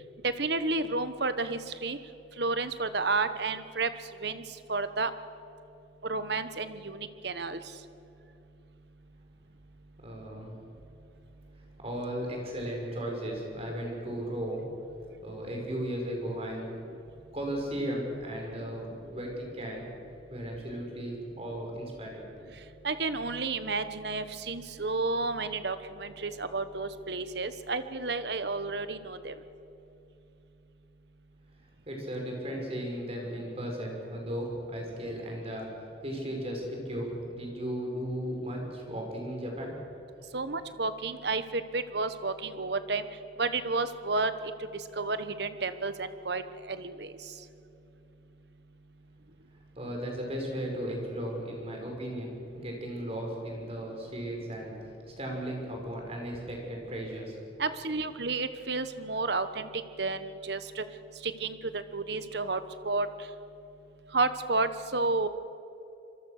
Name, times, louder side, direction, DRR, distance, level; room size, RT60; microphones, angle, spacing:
voice 1, 0.2-2.0 2.4-3.9 4.2-4.4 4.7-5.1 6.0-7.6 22.8-29.3 40.3-43.1 43.4-44.3 45.0-46.4 46.7-47.1 57.6-59.7 60.0-60.8 61.2-63.1 64.1-65.3, right 3 dB, 60° right, 11 dB, 1.2 m, -31 dB
voice 2, 10.0-10.5 11.8-14.7 15.2-16.8 17.3-19.9 20.3-22.3 31.9-35.7 36.0-39.8 49.7-57.4, equal, 30° right, 0 dB, 5.4 m, -36 dB
26.0 x 23.0 x 6.6 m, 2.8 s
head